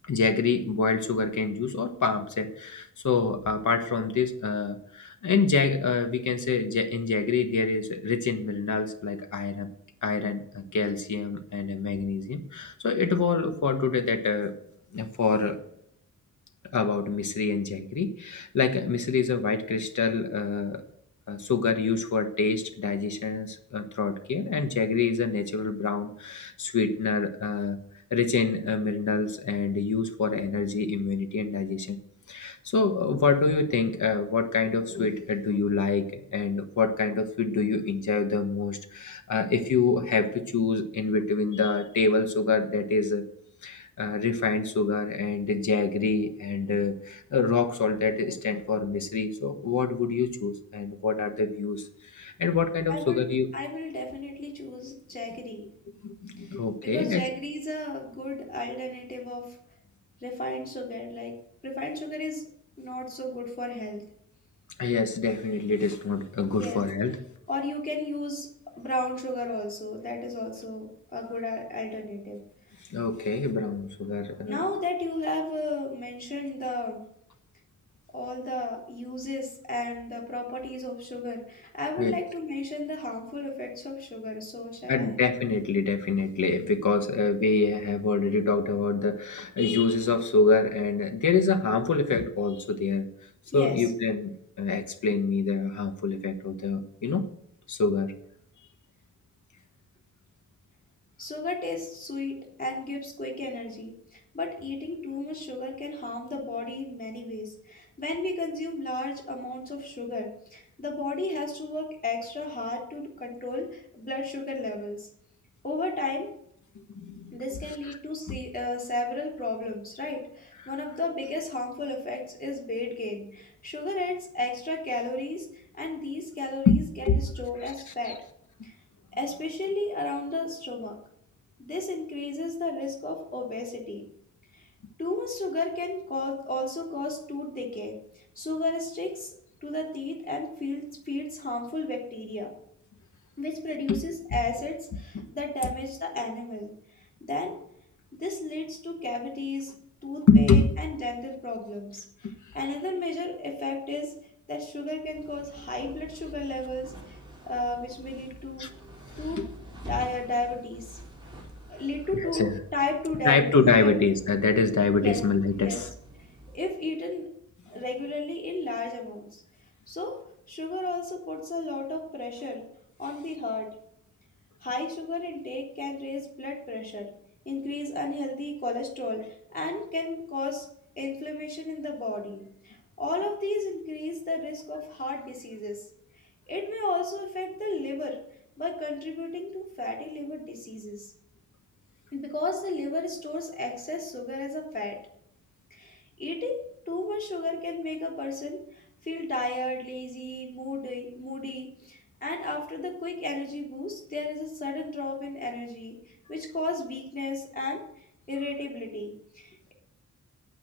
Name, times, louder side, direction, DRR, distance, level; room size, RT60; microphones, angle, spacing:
voice 1, 0.0-9.7 10.0-14.5 14.9-15.6 16.7-20.8 21.3-27.8 28.1-32.0 32.3-43.2 43.6-51.9 52.1-53.5 56.0-57.2 64.8-67.2 72.9-74.6 82.0-82.2 84.9-93.1 93.5-97.3 97.7-98.1 117.0-117.4 118.3-118.4 126.7-126.8 127.1-127.2 143.9-144.0 145.1-145.2 150.3-150.7 158.6-158.7 159.4-159.5 162.1-162.6 163.2-165.9, left 4 dB, 75° left, 8 dB, 1.4 m, -26 dB
voice 2, 52.9-53.3 53.5-55.7 56.8-59.6 60.2-61.3 61.6-62.4 62.8-64.1 66.6-66.8 67.5-68.5 68.8-72.4 74.5-77.0 78.1-85.1 93.5-93.8 101.2-115.1 115.6-116.3 117.3-128.2 128.6-128.7 129.2-131.0 131.6-134.0 134.5-134.7 135.0-139.3 139.6-142.5 143.4-147.6 148.2-149.7 150.0-152.0 152.5-154.1 154.5-157.2 157.5-158.7 159.2-159.4 159.7-161.0 161.7-163.9 165.0-165.2 165.6-165.8 166.5-167.3 167.7-169.4 169.9-170.1 170.5-172.6 173.0-173.7 174.6-177.1 177.5-179.2 179.5-180.7 181.0-185.9 186.5-188.2 188.6-191.1 192.1-195.0 195.7-196.6 196.9-206.0 206.3-207.8 208.3-209.7, left 2 dB, 30° left, -1 dB, 3.6 m, -33 dB
sound 1, 155.0-166.7, equal, 15° right, 4.0 m, -46 dB
9.4 x 8.6 x 7.9 m, 0.71 s
wide cardioid pair, 130°, 31 cm